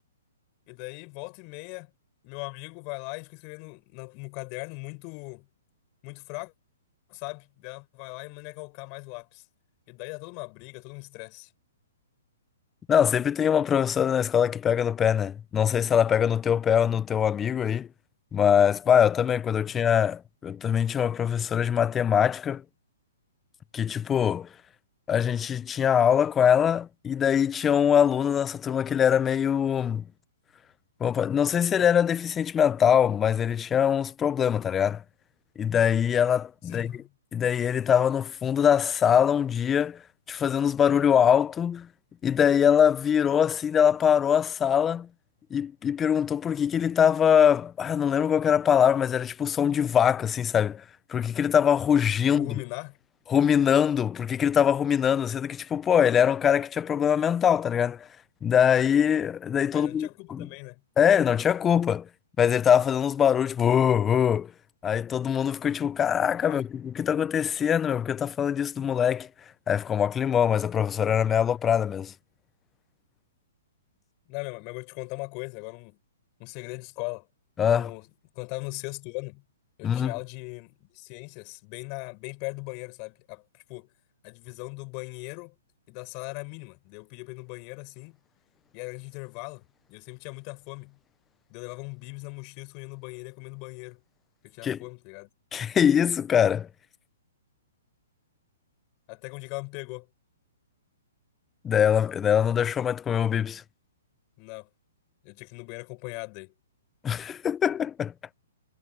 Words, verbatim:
E daí, volta e meia, meu amigo vai lá e fica escrevendo no, no caderno muito, muito fraco, sabe? Daí ela vai lá e manda calcar mais o lápis. E daí dá toda uma briga, todo um estresse. Não, sempre tem uma professora na escola que pega no pé, né? Não sei se ela pega no teu pé ou no teu amigo aí, mas, bah, eu também, quando eu tinha, eu também tinha uma professora de matemática que, tipo, a gente tinha aula com ela e daí tinha um aluno nessa turma que ele era meio, como po- não sei se ele era deficiente mental, mas ele tinha uns problemas, tá ligado? E daí ela, Sim. daí, e daí ele tava no fundo da sala um dia, tipo, fazendo uns barulho alto, e daí ela virou assim, daí ela parou a sala e, e perguntou por que que ele tava, ah, não lembro qual que era a palavra, mas era tipo som de vaca, assim, sabe? Por que que ele tava Tipo, rugindo, ruminar. ruminando, por que que ele tava ruminando, sendo que, tipo, pô, ele era um cara que tinha problema mental, tá ligado? Daí, daí Mas todo não tinha mundo. culpa também, né? É, ele não tinha culpa. Mas ele tava fazendo uns barulhos, tipo, uh, uh. Aí todo mundo ficou tipo, caraca, meu, o que tá acontecendo, meu? Por que tá falando disso do moleque? Aí ficou mó climão, mas a professora era meio aloprada mesmo. Não, meu, mas eu vou te contar uma coisa, agora um, um segredo de escola. Ah, No, quando eu tava no sexto ano, eu tinha aula uhum, de ciências bem, na, bem perto do banheiro, sabe? A, tipo, a divisão do banheiro e da sala era mínima. Daí eu pedia pra ir no banheiro assim, e era de intervalo, e eu sempre tinha muita fome. Daí eu levava um bibis na mochila, escondia no banheiro e ia comer no banheiro. Porque eu tinha que, fome, tá ligado? que isso, cara? Até que um dia que ela me pegou. Daí ela, daí ela não deixou mais tu comer o bibs. Não, eu tinha que ir no banheiro acompanhado daí.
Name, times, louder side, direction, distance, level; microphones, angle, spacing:
voice 1, 0.7-1.9 2.2-5.5 6.0-6.5 7.1-9.5 9.9-11.5 19.7-19.8 36.7-37.1 52.2-53.0 59.7-60.8 66.4-66.6 74.3-76.0 76.4-77.3 77.7-78.1 78.3-79.4 79.8-83.9 84.2-85.5 85.9-88.2 88.7-91.0 91.5-94.0 94.4-95.3 99.1-100.1 104.4-104.7 105.2-106.5, left 35 dB, 35° left, 6.3 m, -39 dB
voice 2, 12.9-17.9 18.3-22.6 23.7-24.5 25.1-30.0 31.0-35.0 35.6-36.9 37.3-40.0 40.3-41.9 42.2-45.1 45.5-50.8 51.1-52.6 53.3-58.1 58.4-60.5 61.0-62.1 62.4-64.5 64.8-69.3 69.7-72.1 77.6-77.9 79.8-80.1 94.6-94.8 95.5-96.7 101.6-103.6 107.0-108.1, left 8 dB, 15° left, 0.8 m, -23 dB
hypercardioid pair, 130°, 0 cm